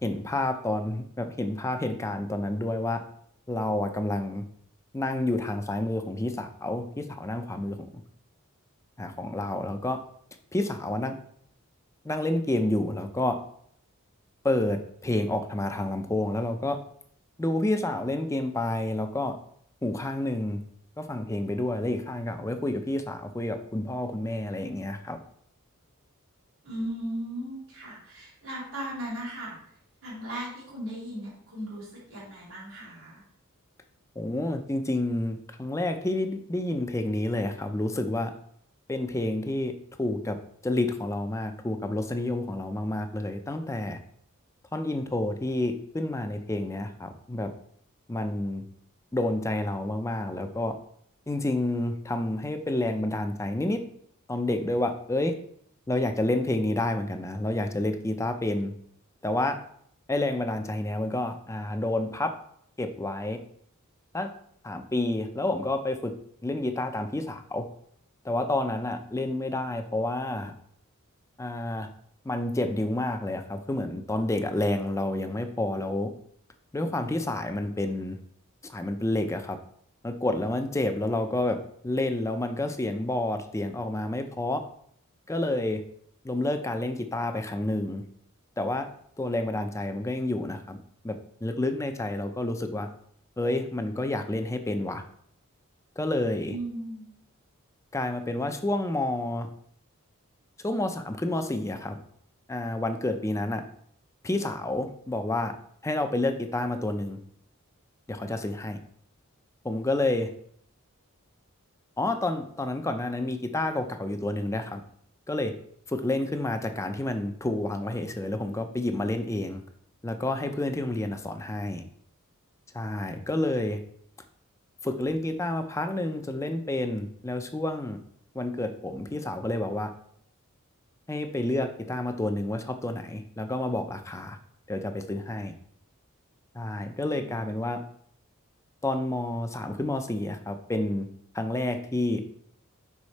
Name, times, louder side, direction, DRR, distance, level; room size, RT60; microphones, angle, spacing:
voice 1, 0.0-3.0 3.5-4.4 4.9-7.9 9.0-10.0 10.5-11.2 12.0-13.4 14.4-16.8 17.4-19.4 19.8-20.6 21.0-25.2 34.2-38.3 38.9-40.4 40.6-44.0 44.7-47.5 48.1-48.6 49.1-50.8 51.3-53.8 54.3-55.4 55.9-58.7 59.2-59.6 60.1-62.3 62.8-63.4 64.1-64.3 64.6-66.1 66.4-67.7 68.2-70.5 71.4-71.9 72.2-76.1 76.7-78.2 78.6-79.6 80.0-81.6 81.8-84.6 85.3-85.8 86.2-88.0 88.6-88.9 89.2-90.8 91.0-92.9 93.4-95.0 96.0-96.5 97.9-99.5 100.6-102.0 102.5-103.6 104.2-105.5 105.8-107.2 108.1-108.8 109.6-110.3 112.0-114.8 115.3-115.5 115.9-119.6 120.0-121.8 122.7-123.8 124.8-128.0 128.3-129.9 131.1-134.4 134.7-135.5 136.5-137.8 138.8-141.1 141.3-142.2, left 1 dB, 15° left, 7 dB, 0.5 m, -29 dB
voice 2, 26.6-29.6 30.0-33.2 96.5-97.1 137.1-137.4, right 1 dB, 80° right, -6 dB, 2.7 m, -37 dB
5.3 x 4.9 x 4.1 m, 0.65 s
head